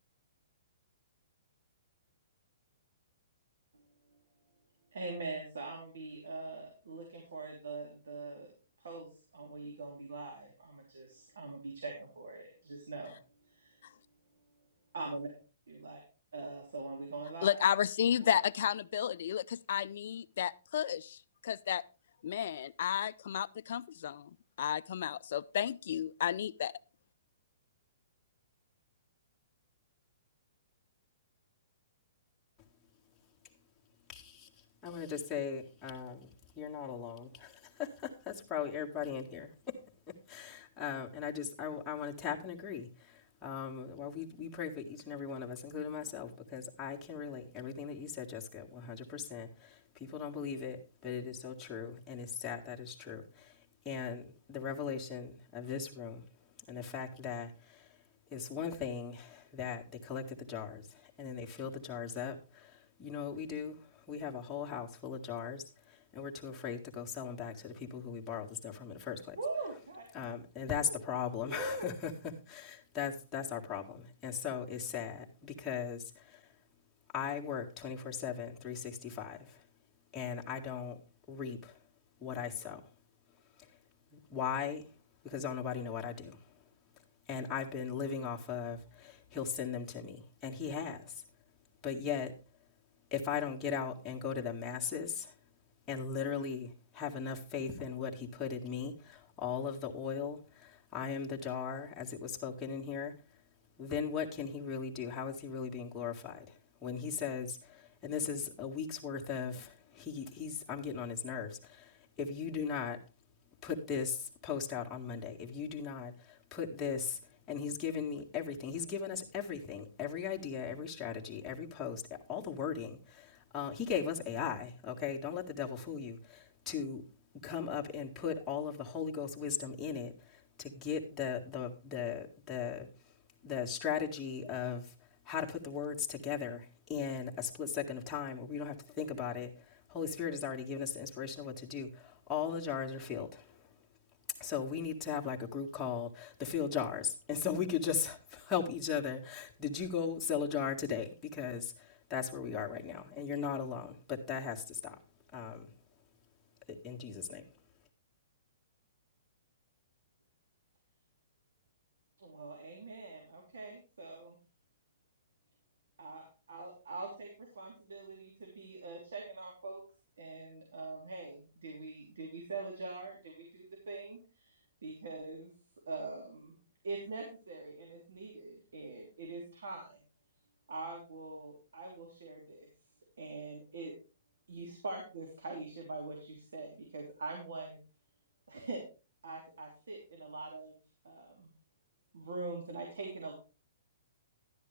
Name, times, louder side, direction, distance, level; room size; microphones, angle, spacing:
voice 1, 4.9-8.5 8.8-13.2 13.5-13.8 14.9-15.3 15.7-16.0 16.3-17.6 18.2-18.4 69.4-70.0 70.8-71.0 71.4-71.9 162.2-164.4 166.0-169.8 170.2-175.5 175.9-176.5 176.8-180.0 180.7-182.7 183.2-183.9 184.5-187.8 188.5-188.8 189.2-190.8 191.0-191.5 192.1-193.3, right 3 dB, 85° right, 3.4 m, -43 dB
voice 2, 17.4-21.8 22.2-26.7, left 10 dB, 60° left, 0.4 m, -32 dB
voice 3, 34.1-34.5 34.8-36.3 36.6-39.8 40.3-53.6 53.9-56.2 56.7-57.9 58.3-63.8 64.1-69.4 70.1-72.1 72.5-76.4 77.1-79.6 80.1-81.0 81.3-81.8 82.2-82.8 84.1-84.8 85.2-86.4 87.3-91.2 91.8-92.3 93.1-95.3 95.9-103.1 103.8-106.5 106.8-113.0 113.6-117.2 117.5-127.0 127.4-132.9 133.4-134.9 135.3-143.6 144.4-155.0 155.3-155.7 156.8-157.4, left 7 dB, 15° left, 1.9 m, -38 dB
12.0 x 10.0 x 3.4 m
hypercardioid pair, 150°, 0 cm